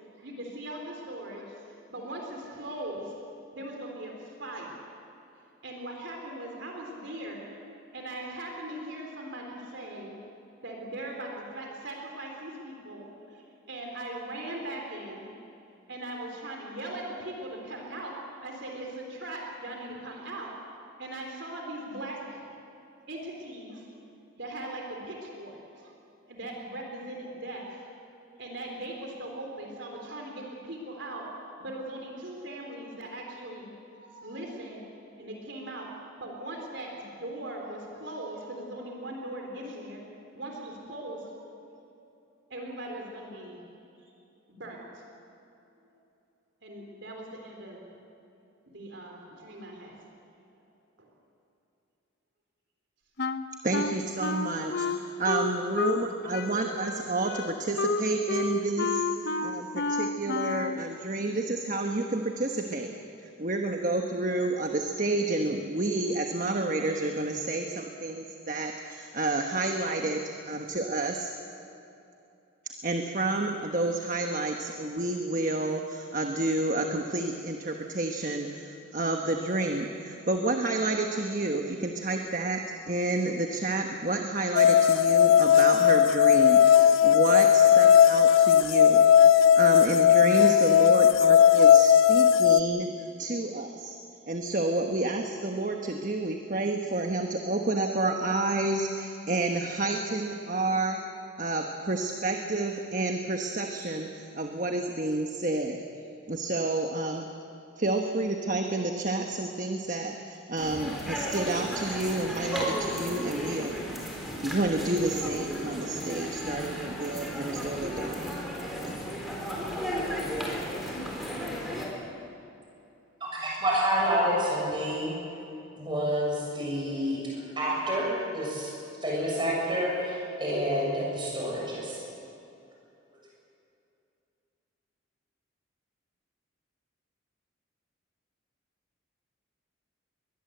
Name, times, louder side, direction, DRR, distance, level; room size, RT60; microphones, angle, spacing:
voice 1, 0.1-3.1 3.5-4.8 5.6-7.4 7.9-10.2 10.6-15.2 15.9-20.5 21.0-22.6 23.1-23.8 24.4-25.9 26.3-27.9 28.3-31.3 31.6-34.8 35.2-35.9 36.2-40.0 40.3-41.4 42.5-43.6 44.0-44.1 44.5-45.0 45.8-46.0 46.6-47.8 48.7-50.0 51.0-51.1, right 1 dB, 60° right, 1 dB, 3.6 m, -40 dB
Wind instrument woodwind instrument, 53.2-56.1 56.3-60.8, left 3 dB, 55° left, 0.9 m, -30 dB
voice 2, 53.6-59.0 59.4-62.9 63.2-70.2 70.5-71.3 72.8-89.0 89.3-92.9 93.2-93.9 94.3-101.0 101.4-105.8 106.3-107.3 107.8-113.8 114.4-118.3, right 2 dB, 40° right, 3 dB, 1.2 m, -30 dB
sound 1, 84.5-92.6, left 9 dB, 75° left, 0.5 m, -18 dB
sound 2, 110.6-121.9, equal, ahead, 4.0 m, -34 dB
voice 3, 123.2-125.2 125.8-128.7 129.0-132.0, equal, 25° right, -3 dB, 7.4 m, -28 dB
22.5 x 21.0 x 7.9 m, 2.8 s
head